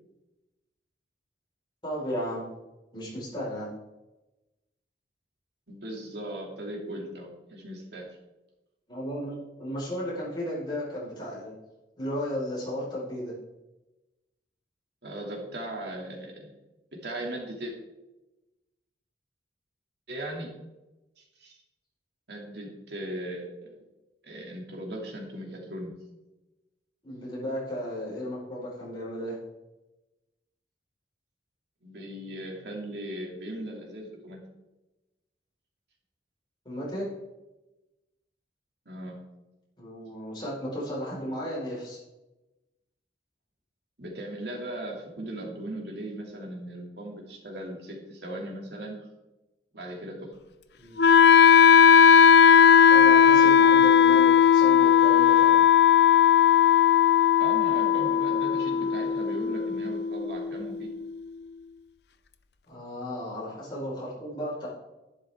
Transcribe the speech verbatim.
طب يا عم، مش مستاهل. بالظبط، اديك قلت اهو مش مستاهل. والله الم- المشروع اللي كان في ايدك ده كان بتاع ايه؟ اللي هو اللي صورتك بيه ده. آه، ده بتاع آه، بتاعي مادة ايه يعني؟ مادة آه، آه، Introduction to Mechatronics. بتبقى ك... ايه المشروع بقى كان بيعمل ايه؟ بيخلي بيملى الأزايز اوتوماتيك. اوتوماتيك. اه. وساعة ما توصل لحد معين يفصل. بتعمل لها بقى في كود الأردوينو ديلي مثلا إن البامب تشتغل ست ثواني مثلا، بعد كده تقف. طبعا حاسب معدل المياه اللي بتتصب والكلام ده طبعا. اه، ما البامب بقى الداتا شيت بتاعتها بيقول لك إن هي بتطلع كام وكده. اه، على حسب الخرطوم بقى بتاع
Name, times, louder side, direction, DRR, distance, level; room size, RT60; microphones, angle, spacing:
voice 1, 1.8-2.4 2.9-3.7 8.9-9.3 9.6-11.5 12.0-13.3 27.0-29.4 36.6-37.1 39.8-42.0 50.8-51.1 52.9-55.6 62.7-64.7, equal, 25° left, -6 dB, 4.9 m, -34 dB
voice 2, 5.7-8.1 15.0-16.6 16.9-17.7 20.1-20.6 21.2-21.6 22.3-23.8 24.2-25.9 31.8-34.4 38.9-39.2 44.0-49.1 49.7-50.4 52.5-52.6 57.4-60.9, right 1 dB, 70° right, -1 dB, 2.8 m, -38 dB
Wind instrument woodwind instrument, 51.0-61.0, left 8 dB, 70° left, 0.6 m, -18 dB
12.0 x 11.5 x 3.7 m, 1.0 s
head